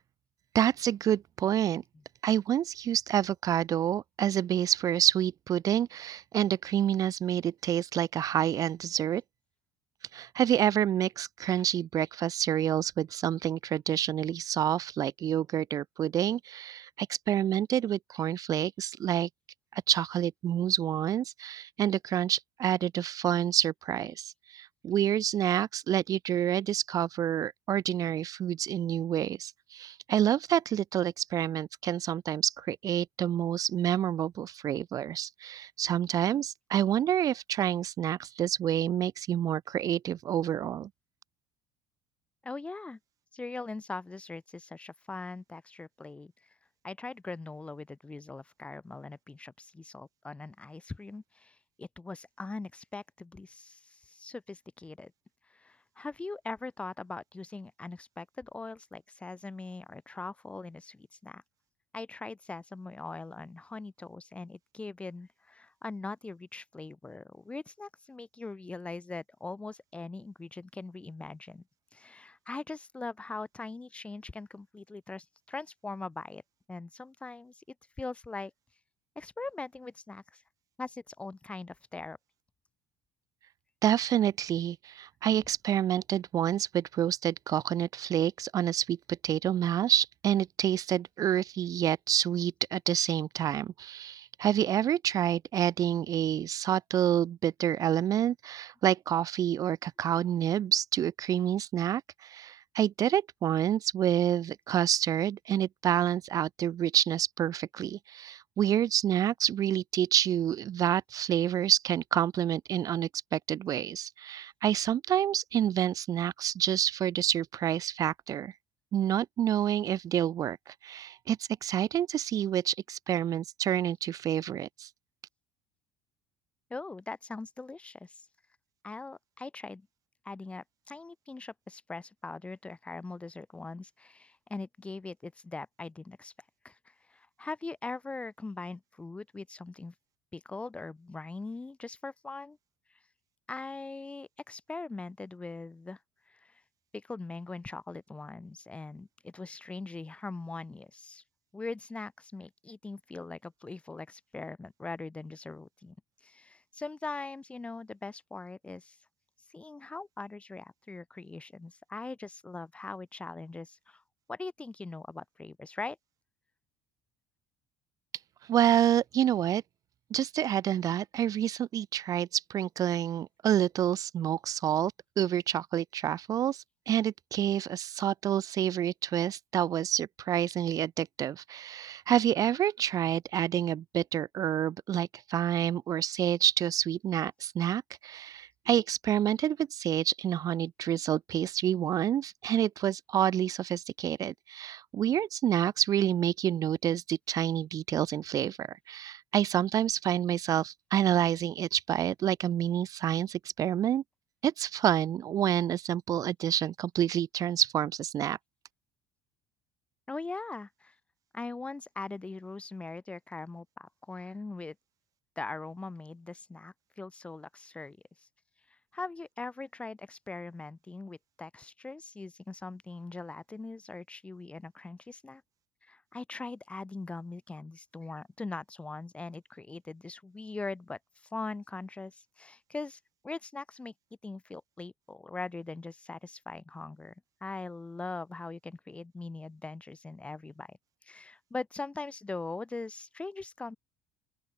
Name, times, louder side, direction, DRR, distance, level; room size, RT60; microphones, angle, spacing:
voice 1, 0.5-1.8 2.2-9.2 10.1-19.3 19.7-40.9 83.8-118.5 118.9-124.9 168.5-169.6 170.1-204.0 204.4-208.4, right 10 dB, 40° right, 2.6 m, -28 dB
voice 2, 42.4-43.0 43.3-46.5 46.8-55.1 55.5-61.4 61.9-71.6 71.9-76.4 76.7-77.6 78.0-78.5 79.2-80.4 80.8-82.2 126.7-128.3 128.8-129.9 130.2-136.3 136.6-139.9 140.3-142.6 143.5-146.0 146.3-146.6 146.9-151.2 151.5-155.9 156.2-159.0 159.5-164.0 164.3-166.0 210.1-211.0 211.3-214.8 215.4-218.3 218.7-225.4 225.8-233.9 234.2-237.1 237.4-243.8, left 3 dB, 15° left, 4.2 m, -41 dB
open air
cardioid pair, 130°, 9 cm